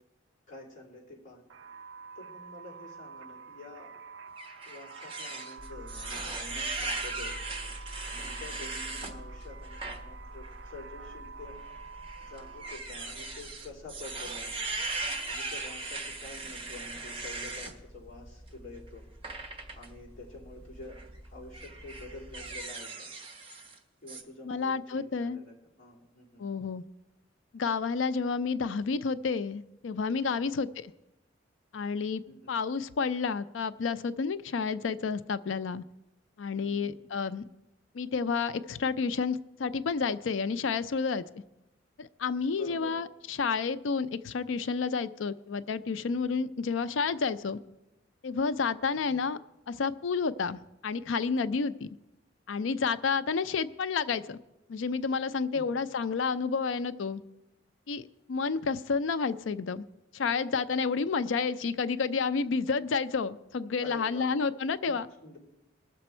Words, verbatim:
काय चाललंय ते पाहणं. तर मग मला हे सांगा ना, की या वाचण्यातला आनंद आणि भावनात्मक बदल तुमच्या दैनंदिन आयुष्यात आणि कामात सर्जनशीलतेने जाणवतो का? आणि तो कसा बदलला? आणि त्या वासाचं काय महत्व आहे? म्हणजे पहिल्या वासाचा वास तुला येतो आणि त्याच्यामुळे तुझ्या आयुष्यात काही बदल घडलेला आहे का? किंवा तुझा मला मूड चेंज आठवतंय झालेला आहे का? हां. हं, हं. हो, हो. गावाला जेव्हा मी दहावीत होते, तेव्हा मी गावीच होते आणि हं, हं. पाऊस पडला का आपलं असं होतं ना, की शाळेत जायचं असतं आपल्याला आणि हं, हं. अ, मी तेव्हा एक्स्ट्रा ट्युशनसाठी पण जायचे आणि शाळेतसुद्धा जायचे. तर आम्ही बरोबर. जेव्हा शाळेतून एक्स्ट्रा ट्युशनला जायचो किंवा त्या ट्युशनवरून जेव्हा शाळेत जायचो, तेव्हा जाताना आहे ना, असा पूल होता आणि खाली नदी होती आणि जाता-जाता ना शेत पण लागायचं. म्हणजे मी तुम्हाला सांगते हं, एवढा हं. चांगला अनुभव आहे ना तो, की मन प्रसन्न व्हायचं एकदम. शाळेत जाताना एवढी मजा यायची. कधी-कधी आम्ही भिजत जायचो. सगळे अरे वाह! लहान-लहान होतो ना तेव्हा. खूप सुंदर.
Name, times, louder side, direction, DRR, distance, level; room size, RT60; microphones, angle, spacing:
voice 1, 0.5-1.4 2.1-3.9 4.7-7.4 8.2-11.6 12.2-14.5 15.2-19.0 19.7-21.0 21.3-23.1 24.0-26.4 30.3-30.6 32.3-32.5 36.5-37.1 42.6-43.0 48.9-49.2 55.5-55.9 63.8-65.4, left 2 dB, 40° left, -5 dB, 3.0 m, -47 dB
sound 1, 1.5-12.8, right 5 dB, 75° right, 0.4 m, -48 dB
sound 2, 4.4-9.1 9.6-10.0 10.4-10.6 11.6-17.7 19.2-19.9 20.8-21.1 21.5-23.8 24.1-24.2, right 3 dB, 30° right, 1.1 m, -38 dB
sound 3, 5.6-22.6, equal, 10° left, 0.7 m, -49 dB
voice 2, 24.4-25.4 26.4-26.8 27.5-30.9 31.7-32.2 32.5-35.8 36.4-37.4 37.9-41.2 42.0-47.6 48.2-49.4 49.7-52.0 52.5-54.4 54.7-57.2 57.9-59.9 60.1-65.1, left 5 dB, 85° left, 13 dB, 0.4 m, -30 dB
20.5 x 6.8 x 4.4 m, 0.93 s
head